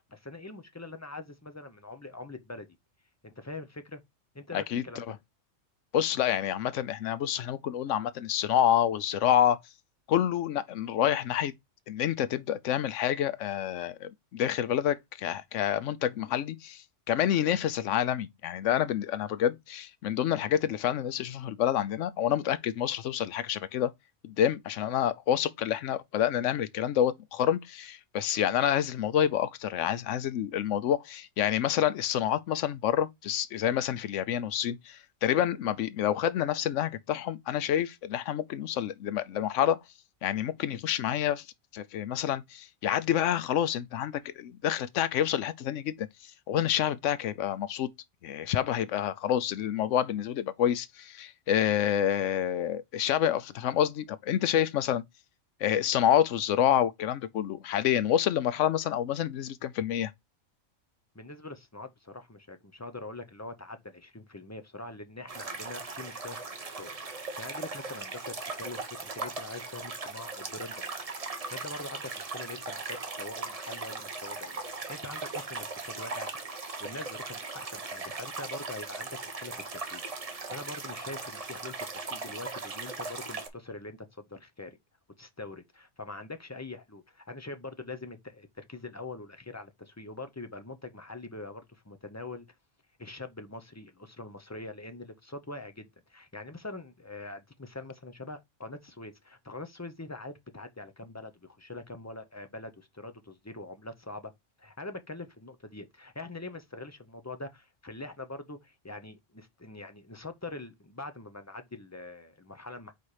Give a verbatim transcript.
بس انا ايه المشكله اللي انا اعزز مثلا من عمله عمله بلدي؟ انت فاهم الفكره؟ انت إيه رايك في اكيد الكلام ده؟ طبعا. بص لا يعني عامة احنا بص احنا ممكن نقول عامة الصناعة والزراعة كله ن- رايح ناحية ان انت تبدأ تعمل حاجة آه، داخل بلدك ك- كمنتج محلي كمان ينافس العالمي. يعني ده انا بن- انا بجد من ضمن الحاجات اللي فعلا الناس تشوفها في البلد عندنا، وانا متأكد مصر هتوصل لحاجة شبه كده قدام، عشان انا واثق ان احنا بدأنا نعمل الكلام دوت مؤخرا. بس يعني انا عايز الموضوع يبقى اكتر، يعني عايز عايز الموضوع يعني مثلا الصناعات مثلا بره في الس- زي مثلا في اليابان والصين تقريبا ما بي... لو خدنا نفس النهج بتاعهم انا شايف ان احنا ممكن نوصل لم- لمرحله، يعني ممكن يخش معايا في, في, في مثلا يعدي بقى خلاص انت عندك الدخل بتاعك هيوصل لحته تانيه جدا. اولا الشعب بتاعك هيبقى مبسوط، الشعب هيبقى خلاص الموضوع بالنسبه له يبقى كويس. آه، الشعب هيبقى فاهم قصدي. طب انت شايف مثلا آه، الصناعات والزراعه والكلام ده كله حاليا وصل لمرحله مثلا او مثلا بنسبه كام في الميه؟ بالنسبه للصناعات بصراحه مش مش هقدر اقول لك اللي هو تعدى ال عشرين في المية بصراحه، لان احنا عندنا في مشكله في الاقتصاد. يعني اجي لك مثلا هندسه تتكلم في فكره اللي انت عايز تعمل صناعه او براند معين، فانت برضه عندك مشكله ان انت محتاج تسوقه محلي ولا ما تسوقه دولي. انت عندك اصلا الاقتصاد واقع والناس ظروفها مش احسن حاجه، فانت برضه هيبقى عندك مشكله في التسويق. فانا برضه مش شايف ان في حلول في التسويق دلوقتي، لان انت برضه مقتصر اللي انت تصدر خارج وتستورد، فما عندكش اي حلول. انا شايف برضه لازم الت- التركيز الاول والاخير على التسويق، وبرضه يبقى المنتج محلي، بيبقى برضه في متناول الشاب المصري الاسره المصريه، لان الاقتصاد واقع جدا. يعني مثلا آه، اديك مثال مثلا شبه قناه السويس. قناه السويس دي انت عارف بتعدي على كام بلد وبيخش لها كام ولا- آه، بلد، واستيراد وتصدير وعملات صعبه. انا بتكلم في النقطه ديت، احنا ليه ما نستغلش الموضوع ده في اللي احنا برضو يعني نست... يعني نصدر ال... بعد ما ما نعدي ال- المرحله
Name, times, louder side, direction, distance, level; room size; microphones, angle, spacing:
voice 1, 0.1-2.7 3.2-4.0 4.3-5.1 61.1-66.4 66.7-76.3 76.5-84.8 85.2-92.5 93.0-104.3 104.6-112.9, left 2 dB, 15° left, 0.6 m, -43 dB
voice 2, 4.5-5.1 5.9-9.6 10.1-11.5 11.9-23.9 24.2-39.8 40.2-41.4 41.7-46.1 46.5-47.9 48.2-55.0 55.6-60.1, left 10 dB, 90° left, 1.0 m, -28 dB
sound 1, 65.3-83.5, right 3 dB, 35° right, 0.9 m, -39 dB
4.7 x 4.3 x 4.8 m
omnidirectional pair, 1.2 m